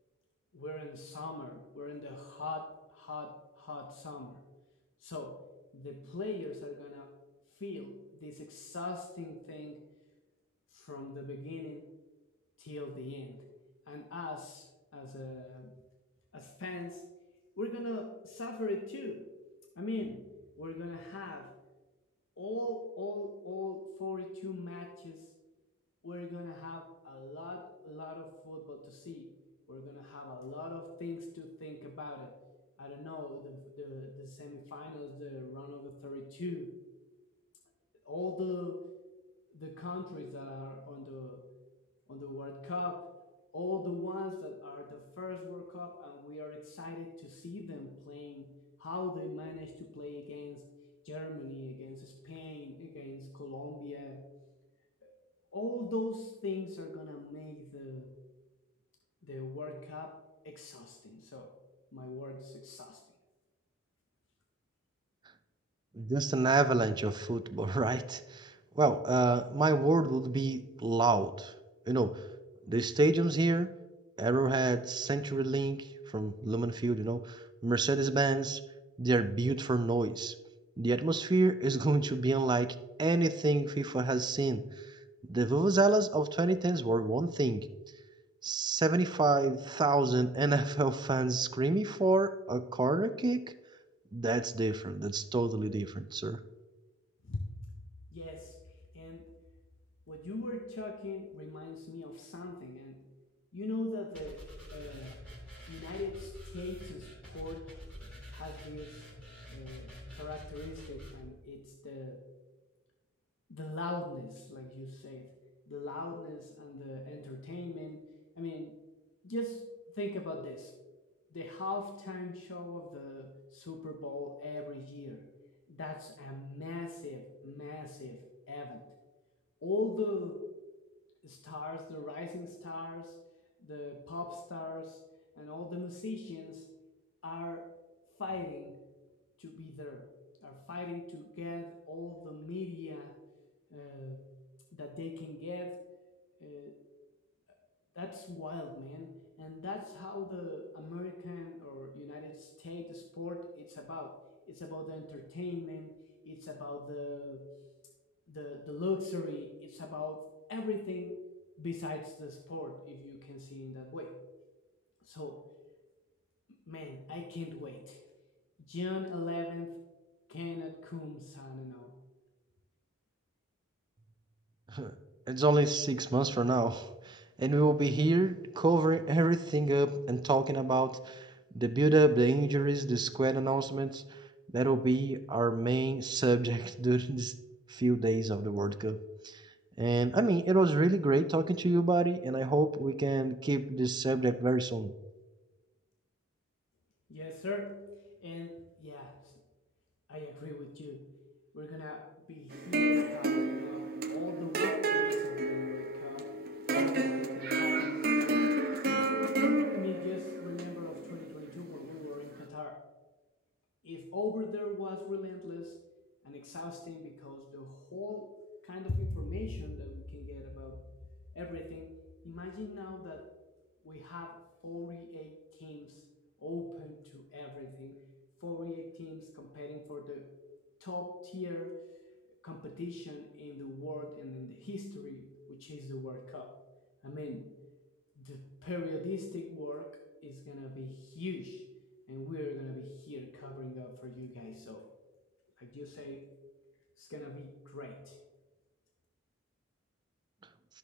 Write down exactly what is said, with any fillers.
We're in summer. We're in the hot, hot, hot summer. So the players are gonna feel this exhausting thing from the beginning till the end. And us, as a, as fans, we're gonna suffer it too. I mean, we're gonna have all, all, all forty-two matches. We're gonna have a lot, a lot of football to see. We're gonna have a lot of things to think about it. I don't know, the, the, the semifinals, the round of the thirty-two, all the the countries that are on the on the World Cup, all the ones that are the first World Cup, and we are excited to see them playing, how they managed to play against Germany, against Spain, against Colombia. All those things are gonna make the the World Cup exhausting. So my word is exhausting. Just an avalanche of football, right? Well, uh, my word would be loud. You know, the stadiums here, Arrowhead, CenturyLink from Lumen Field, you know, Mercedes-Benz, they're built for noise. The atmosphere is going to be unlike anything FIFA has seen. The Vuvuzelas of twenty tens were one thing. seventy-five thousand N F L fans screaming for a corner kick? That's different. That's totally different, sir. Yes, and what you were talking reminds me of something. And you know that the uh, United States sport has this uh, characteristic, and it's the the loudness, like you said, the loudness and the entertainment. I mean, just think about this. The halftime show of the Super Bowl every year. That's a massive, massive event. All the stars, the rising stars, the pop stars, and all the musicians are fighting to be there, are fighting to get all the media uh, that they can get. Uh, that's wild, man. And that's how the American or United States sport it's about. It's about the entertainment. It's about the the the luxury. It's about everything besides the sport, if you can see in that way. So, man, I can't wait. June eleventh cannot come soon enough. It's only six months from now, and we will be here covering everything up and talking about the build up, the injuries, the squad announcements. That will be our main subject during these few days of the World Cup. And I mean, it was really great talking to you, buddy, and I hope we can keep this subject very soon. Yes, sir. And yeah, I agree with you. We're gonna be here covering uh, all the work I mean, just remember of twenty twenty-two when we were in Qatar. If over there was relentless and exhausting because the whole kind of information that we can get about everything, imagine now that we have forty-eight teams open to everything, forty-eight teams competing for the top tier competition in the world and in the history, which is the World Cup. I mean, the periodistic work is gonna be huge, and we're gonna be here covering up for you guys. So, like you say, it's gonna be great.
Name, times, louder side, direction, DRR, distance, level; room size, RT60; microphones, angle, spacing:
voice 1, 0.5-4.4 5.0-5.4 5.7-7.1 7.5-9.8 10.7-12.0 12.6-13.4 13.9-15.8 16.3-17.0 17.6-19.3 19.8-21.5 22.4-25.3 26.0-29.3 29.7-32.3 32.8-36.7 38.0-38.8 39.5-41.4 42.1-43.1 43.5-48.5 48.8-50.7 51.0-54.2 55.0-55.1 55.5-58.1 59.2-60.2 60.4-61.5 61.9-63.0 97.2-97.5 98.1-99.3 100.1-103.0 103.5-104.4 104.7-105.2 105.7-107.7 108.3-109.1 109.5-112.2 113.5-115.3 115.7-118.1 118.4-118.7 119.2-119.7 119.9-120.7 121.3-125.3 125.7-128.9 129.6-130.4 131.2-133.2 133.6-135.0 135.4-136.7 137.2-137.7 138.1-138.8 139.4-140.1 140.4-143.2 143.7-144.2 144.7-145.8 146.4-146.8 147.9-149.1 149.4-154.2 154.5-155.9 156.2-157.4 158.3-160.2 160.5-161.2 161.6-164.1 165.0-165.4 166.5-168.0 168.6-169.8 170.3-171.9 197.1-199.3 200.1-201.1 201.5-206.3 206.7-208.5 208.8-209.2 209.7-212.8 213.8-215.8 216.2-218.4 218.6-220.8 221.3-221.9 222.2-223.3 223.8-226.0 226.4-228.0 228.4-230.3 230.8-231.9 232.4-236.5 237.0-237.5 238.2-241.6 242.1-244.9 245.6-246.3 247.0-248.2, left 2 dB, 65° left, 4 dB, 0.7 m, -41 dB
voice 2, 66.0-71.5 71.9-72.1 72.7-73.7 74.2-78.6 79.0-80.3 80.8-84.6 85.3-87.7 88.4-93.4 94.1-96.4 174.7-174.9 175.3-181.3 181.5-184.0 184.5-187.3 187.7-189.0 189.2-189.4 189.8-194.9, right 2 dB, 20° right, 12 dB, 0.3 m, -28 dB
sound 1, 104.1-111.2, equal, 5° left, 2.7 m, -48 dB
Two String Sing, 202.5-211.8, right 1 dB, 45° right, 0.8 m, -31 dB
13.0 x 6.2 x 3.4 m, 1.2 s
head